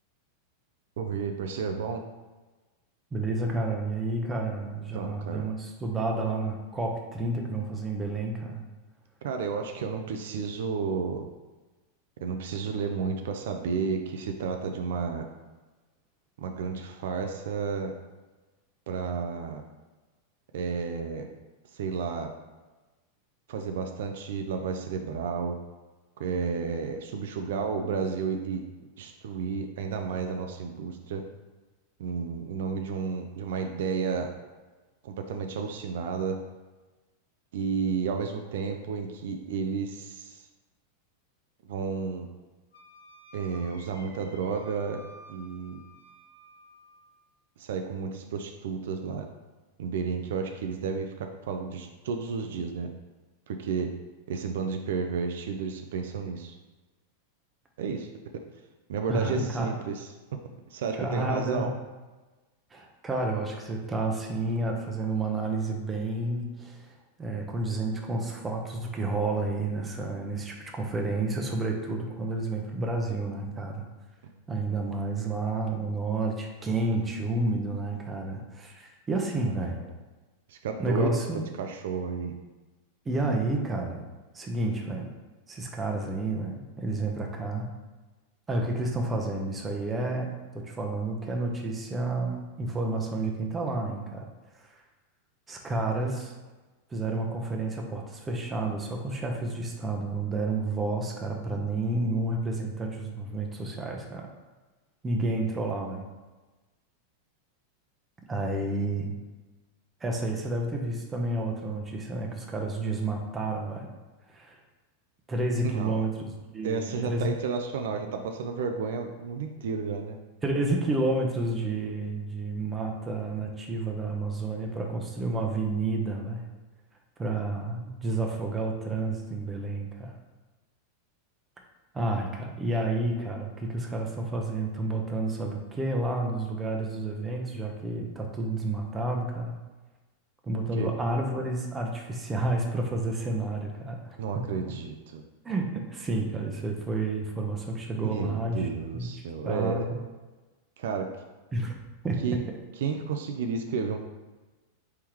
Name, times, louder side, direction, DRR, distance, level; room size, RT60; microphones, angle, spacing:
voice 1, 1.0-2.0 4.9-5.4 9.2-11.3 12.2-15.3 16.4-17.9 18.9-19.6 20.5-21.3 21.7-22.3 23.5-25.6 26.2-28.6 29.0-31.2 32.0-34.3 35.0-36.4 37.5-40.4 41.6-42.3 43.3-45.0 45.3-45.8 47.6-49.2 49.8-52.9 53.5-53.9 54.3-56.5 57.8-58.1 58.9-60.1 60.7-61.7 74.7-74.8 79.5-79.8 80.5-82.3 115.6-116.1 116.6-120.2 140.8-140.9 144.2-145.2 148.0-150.0 150.8-151.1 152.2-152.4 152.8-154.0, right 5 dB, 70° right, 5 dB, 0.4 m, -32 dB
voice 2, 3.1-8.6 59.1-59.7 61.0-61.7 62.7-73.8 74.5-79.8 80.8-81.4 83.0-84.1 84.3-85.1 85.5-87.7 88.5-94.2 94.6-94.8 95.5-96.3 96.9-104.3 105.0-106.1 108.3-109.1 110.0-113.9 114.3-114.6 115.3-117.3 120.4-126.5 127.2-130.1 131.9-139.5 140.4-144.4 145.4-149.1 149.4-150.0 151.5-151.8 152.0-152.4, right 2 dB, 20° right, 1 dB, 0.8 m, -30 dB
Wind instrument woodwind instrument, 42.7-47.1, equal, 85° left, 0.8 m, -52 dB
4.5 x 3.6 x 3.1 m, 1.2 s
hypercardioid pair, 110°, 0 cm